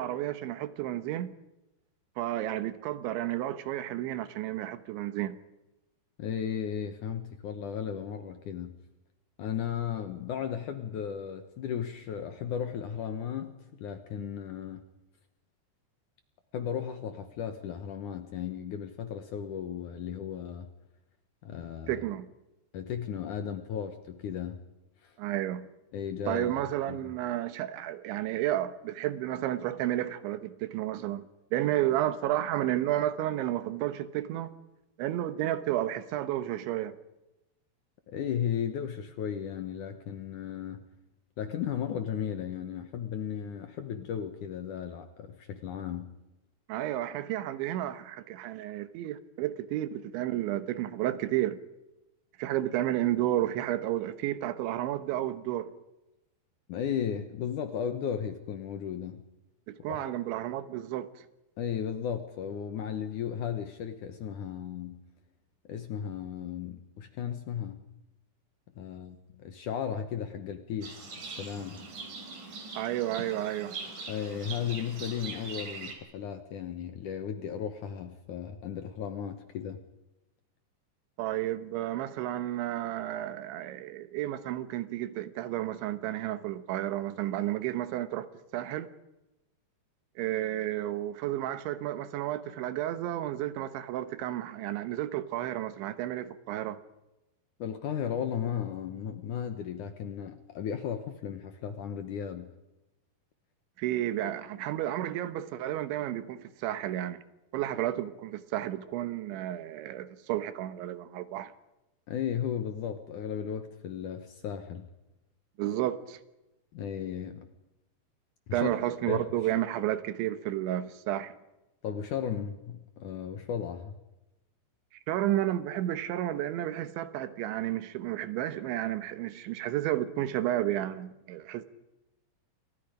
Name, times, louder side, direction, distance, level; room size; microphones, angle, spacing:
voice 1, 0.0-1.3 2.2-5.4 21.9-22.3 25.2-25.7 26.3-31.3 31.5-34.5 35.0-37.0 46.7-51.6 52.4-55.7 59.7-61.2 72.8-73.7 81.2-88.3 88.5-88.9 90.2-96.8 103.8-107.2 107.5-111.5 115.6-116.2 118.5-121.4 125.1-131.7, right 13 dB, 85° right, 3.5 m, -32 dB
voice 2, 6.2-8.8 9.4-14.8 16.5-20.7 21.4-21.9 22.7-24.6 25.0-25.1 25.9-26.5 26.9-27.1 38.1-40.9 41.4-46.2 56.7-59.2 59.9-60.0 61.6-65.0 65.7-67.8 68.8-71.0 71.3-71.9 74.1-79.8 97.6-102.5 112.1-114.9 116.7-117.5 118.5-118.7 119.1-119.3 121.8-123.9, left 8 dB, 70° left, 1.9 m, -35 dB
Livestock farm animals working animals, 70.8-75.9, right 4 dB, 45° right, 4.8 m, -42 dB
29.5 x 26.0 x 5.1 m
omnidirectional pair, 5.2 m